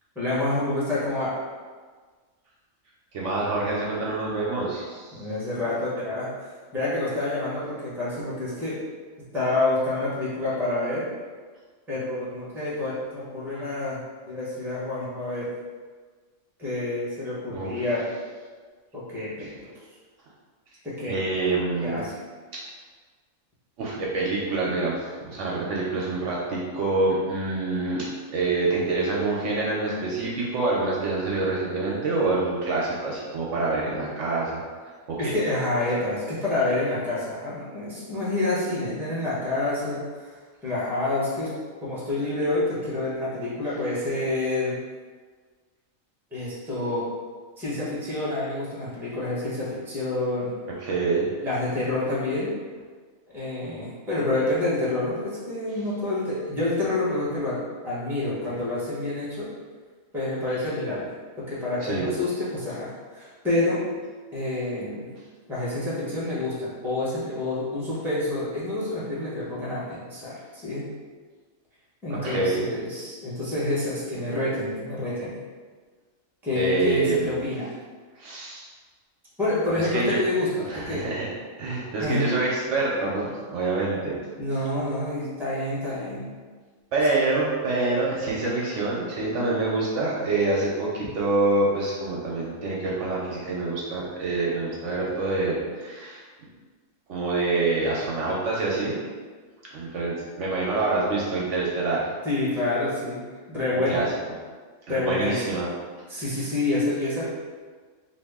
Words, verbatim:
Hola Juanjo, ¿cómo está? ¿Cómo va? ¿Qué más, Jorge? ¿Hace cuánto no nos vemos? Hace rato ya. Vea que lo estaba llamando porque, parce, porque es que estaba buscando una película para ver, pero no sé, todavía no se me ocurre nada. Y le decía a Juanjo a ver qué se le ocurría Uf. o qué películas. ¿Usted qué, qué em, hace? uf, de películas, mira. Vamos a ver películas un ratico. Mm, eh, ¿te interesa algún género en específico? ¿Algunas que hayan salido recientemente o algo clásico, así como para ver en la casa? ¿O Es qué? que, ah, epa, es que para ver en la casa, ah, no es, no es ir al cine, es ver en la casa, relajado. Es que como estoy libre hoy, pues quiero ver una película, puede ser esto, ciencia ficción, a mí me gustan las películas de ciencia ficción, Ok. las de terror también, eh, bueno, pero depende del terror, porque es que no todo el te- yo el terror lo creo que lo ad- admiro, cuando lo hacen bien hecho, pues me parece admirable, porque para que me Sí. asuste, pues ajá, pero eh, las de ciencia ficción me gustan, o, ese, o un suspenso, a mí me gustan las películas que me pongan a pensar, ¿sí? Ok. Entonces, entonces esas que me reten, que me reten, ¿qué, qué dice, qué Eh, opina? Por, por es ejemplo, ¿a que usted yo, qué le gusta? ¿Usted qué? no es que yo soy experto, ¿no? Obviamente. No, no, está bien, está bien. Sí. Pero, pero, ciencia ficción, sí, también me gusta. Eh, hace poquito, pues como también tiene que ver con la física y me gusta, eh, me gusta ver harto de, como de astronautas y así. Entonces, me imagino lo habrás visto, Interestelar, Sí, claro, sí. Re un buena, clásico. Es re buena esa. buenísima. Sí, sí, sí, y esa, y esa.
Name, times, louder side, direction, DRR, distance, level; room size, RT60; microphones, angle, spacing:
voice 1, 0.1-1.3 5.1-8.8 9.3-11.1 11.9-14.0 14.3-15.5 16.6-18.1 18.9-19.7 20.8-21.2 21.8-22.2 35.2-40.3 40.6-41.5 41.8-44.8 46.3-47.1 47.6-50.5 51.4-52.5 53.3-59.5 60.1-61.1 61.4-63.8 64.3-65.1 65.5-70.9 72.0-75.4 76.4-77.7 79.4-81.0 82.0-82.2 84.4-86.3 102.2-103.2 103.5-104.0 104.9-105.4 106.1-107.3, left 2 dB, ahead, -9 dB, 0.8 m, -28 dB
voice 2, 3.1-5.2 13.5-13.6 17.5-17.7 21.1-22.0 23.8-34.6 35.2-35.3 50.8-51.3 61.8-62.1 72.1-72.6 76.5-77.4 78.2-78.6 79.8-80.2 80.7-81.3 81.6-84.2 86.9-96.2 97.1-98.9 99.7-102.1 103.7-104.1 104.9-105.7 106.1-106.2, right 3 dB, 70° right, -4 dB, 0.9 m, -26 dB
2.7 x 2.6 x 3.5 m, 1.5 s
omnidirectional pair, 1.4 m